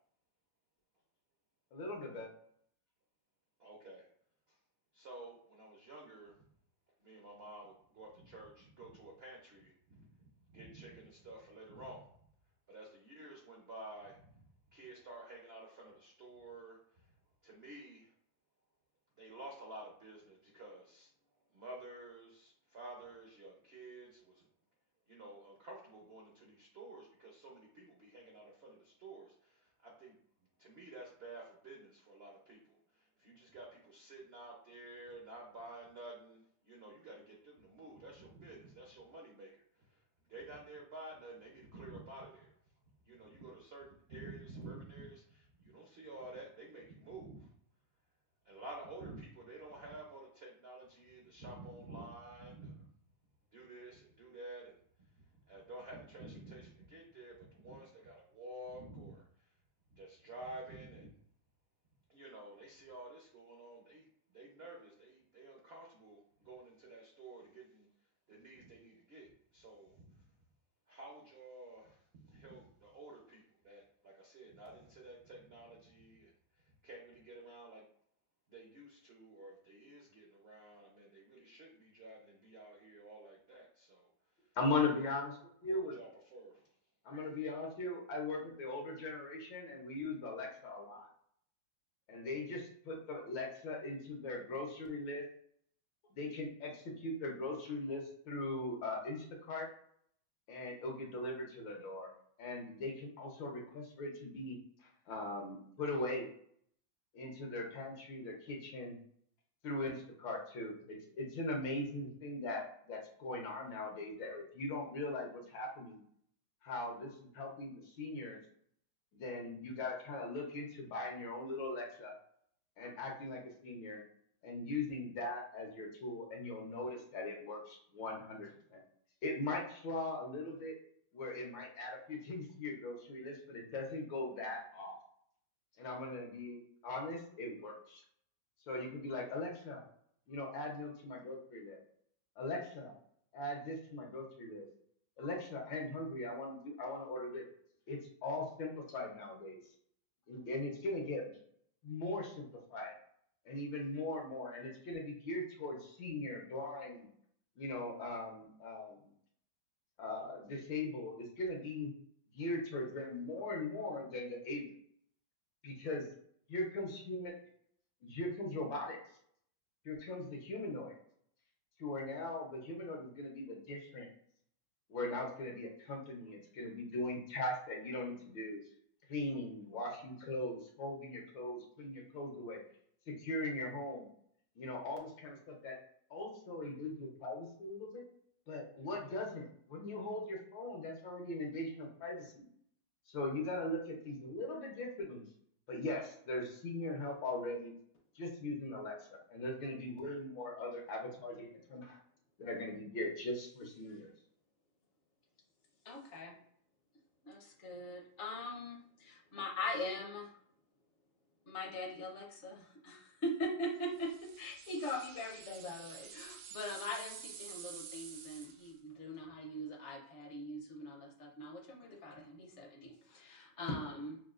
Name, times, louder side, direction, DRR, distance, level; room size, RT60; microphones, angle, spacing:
voice 1, 1.7-2.3 84.6-85.9 87.0-91.1 92.1-95.2 96.1-99.7 100.5-102.1 102.4-106.3 107.1-109.0 109.6-116.0 116.6-118.4 119.1-122.1 122.8-124.0 124.4-128.8 129.2-130.7 131.1-135.0 135.8-138.0 138.7-139.8 140.3-141.8 142.4-142.9 143.3-144.7 145.2-147.4 147.9-149.6 150.3-151.3 151.8-152.9 153.4-157.1 157.6-159.0 160.0-161.9 162.3-164.7 165.6-166.1 166.5-167.3 168.0-169.0 169.8-170.9 171.8-174.1 174.9-178.6 179.1-182.6 183.1-184.1 184.6-185.8 186.1-188.0 188.5-192.4 193.1-195.3 195.7-197.7 198.1-202.0 202.4-204.1, left 2 dB, 85° left, 0 dB, 1.7 m, -40 dB
voice 2, 3.6-4.0 4.9-6.3 7.0-10.1 10.5-12.1 12.7-14.4 14.7-16.8 17.4-18.1 19.2-21.1 21.5-24.5 25.1-30.1 30.6-32.8 33.2-39.5 40.3-42.5 43.1-47.5 48.4-52.8 53.5-54.8 55.5-59.2 59.9-61.1 62.1-64.0 64.3-67.9 68.3-69.3 69.5-70.2 70.9-76.3 76.8-77.8 78.5-84.1 85.7-86.6, right 2 dB, 65° right, -1 dB, 0.6 m, -51 dB
voice 3, 205.8-206.4 207.2-210.4 211.5-224.2, left 1 dB, 60° left, 1 dB, 0.8 m, -42 dB
sound 1, 213.9-218.8, right 7 dB, 85° right, 1.3 m, -50 dB
6.3 x 2.3 x 2.4 m, 0.65 s
omnidirectional pair, 2.0 m